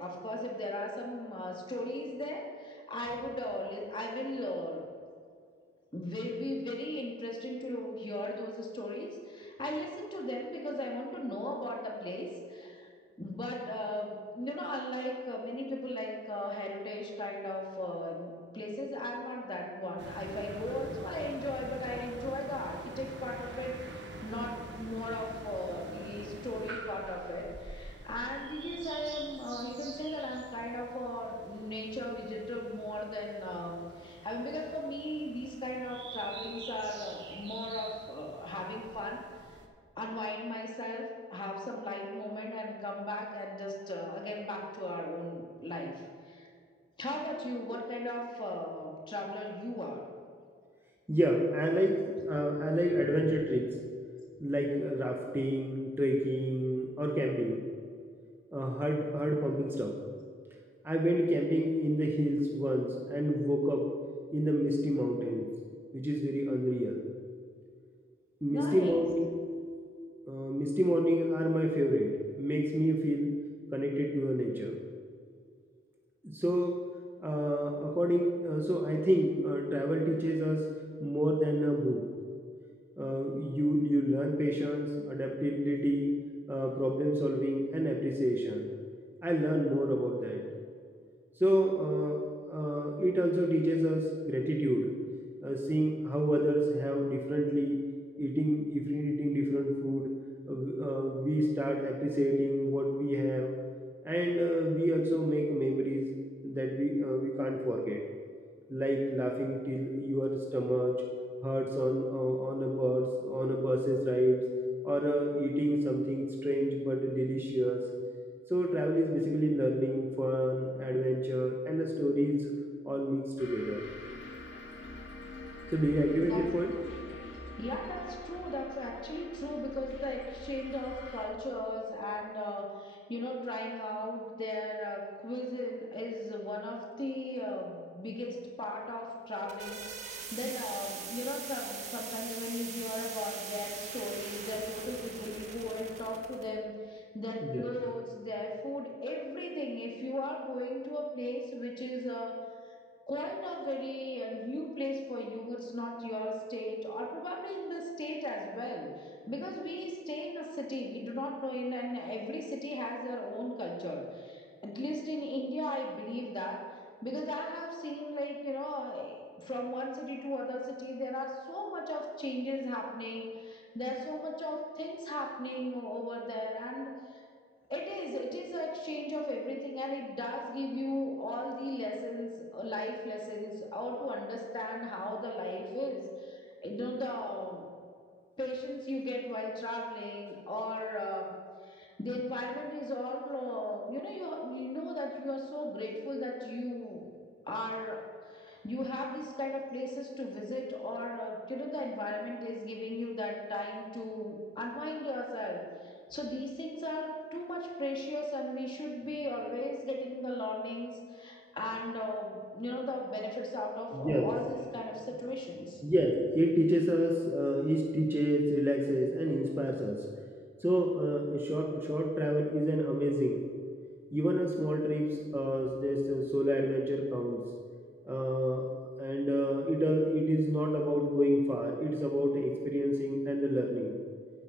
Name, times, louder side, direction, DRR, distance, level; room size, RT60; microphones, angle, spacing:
voice 1, 0.0-4.8 5.9-12.9 13.2-39.2 39.5-39.6 40.0-46.5 47.0-50.1 52.9-53.2 68.5-69.0 126.2-126.5 127.6-152.4 153.1-177.2 177.7-187.7 188.4-191.3 191.6-197.0 197.4-215.8, left 1 dB, 25° left, 0 dB, 2.1 m, -37 dB
sound 1, 20.0-39.7, right 3 dB, 75° right, 1.4 m, -47 dB
voice 2, 51.1-53.8 54.4-57.7 58.5-59.9 60.8-63.9 64.3-65.5 65.9-67.0 68.4-69.3 69.6-69.8 70.3-73.4 73.7-74.8 76.2-76.8 77.2-80.7 81.0-82.1 83.0-86.2 86.5-88.7 89.2-90.4 91.4-92.2 92.5-94.9 95.4-97.8 98.2-100.1 100.5-103.5 104.0-106.1 106.4-108.0 108.7-111.0 111.4-114.4 114.8-117.9 118.5-122.5 122.8-123.8 125.7-126.7 147.4-147.7 213.9-214.3 215.8-220.0 220.6-223.4 224.1-227.4 228.0-228.7 229.0-234.0, equal, 10° right, 0 dB, 1.1 m, -29 dB
sound 2, 123.4-131.3, left 2 dB, 85° left, 2.0 m, -46 dB
sound 3, 139.2-146.5, right 6 dB, 40° right, 1.5 m, -42 dB
16.0 x 8.9 x 6.0 m, 2.2 s
head